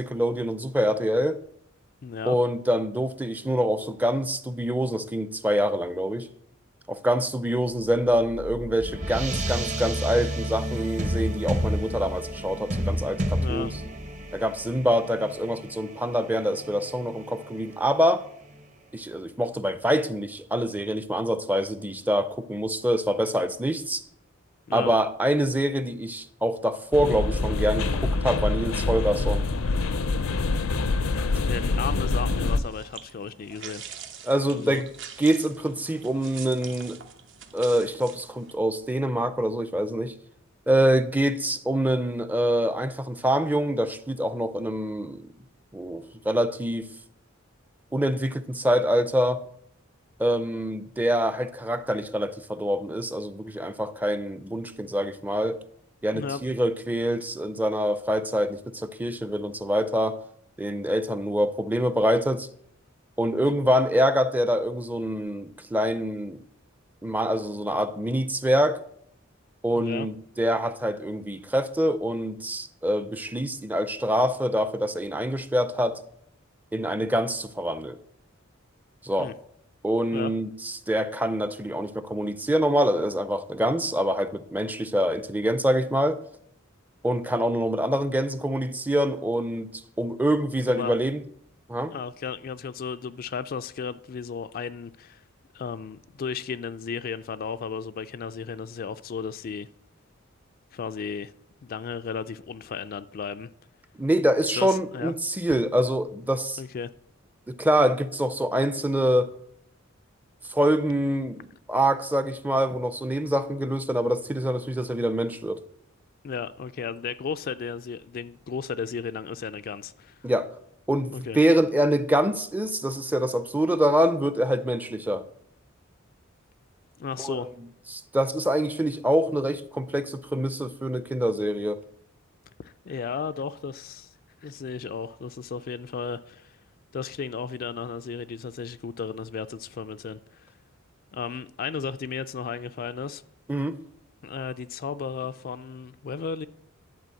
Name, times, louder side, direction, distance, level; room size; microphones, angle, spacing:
voice 1, 0.0-1.4 2.2-6.3 6.9-13.7 14.3-18.3 18.9-24.0 24.7-29.5 34.2-34.9 35.2-37.0 37.5-40.1 40.7-45.3 45.7-46.9 47.9-49.4 50.2-55.6 56.0-60.2 60.6-62.5 63.2-66.4 67.0-68.8 69.6-76.0 76.7-78.0 79.0-79.3 79.8-86.2 87.0-89.7 90.0-91.2 91.7-91.9 104.0-106.6 107.5-109.3 110.5-115.6 120.2-120.5 120.9-125.2 127.2-127.4 127.9-131.8 143.5-143.8, equal, 10° right, 0.5 m, -25 dB
voice 2, 2.0-2.4 13.3-13.8 24.7-24.9 31.5-33.8 34.5-34.8 56.1-56.4 69.8-70.1 79.2-79.3 80.1-80.3 90.7-91.0 91.9-95.2 95.5-99.7 100.7-101.3 101.6-103.5 104.6-105.1 106.6-106.9 116.2-120.3 121.1-121.4 127.0-127.5 132.6-134.1 134.4-136.5 136.9-140.5 141.1-143.2 144.2-146.5, left 6 dB, 45° left, 0.3 m, -34 dB
sound 1, 8.2-18.7, equal, 35° right, 1.0 m, -31 dB
sound 2, 26.9-32.6, left 3 dB, 85° left, 0.6 m, -25 dB
sound 3, 32.4-38.6, right 7 dB, 65° right, 1.1 m, -44 dB
11.0 x 4.5 x 7.6 m
head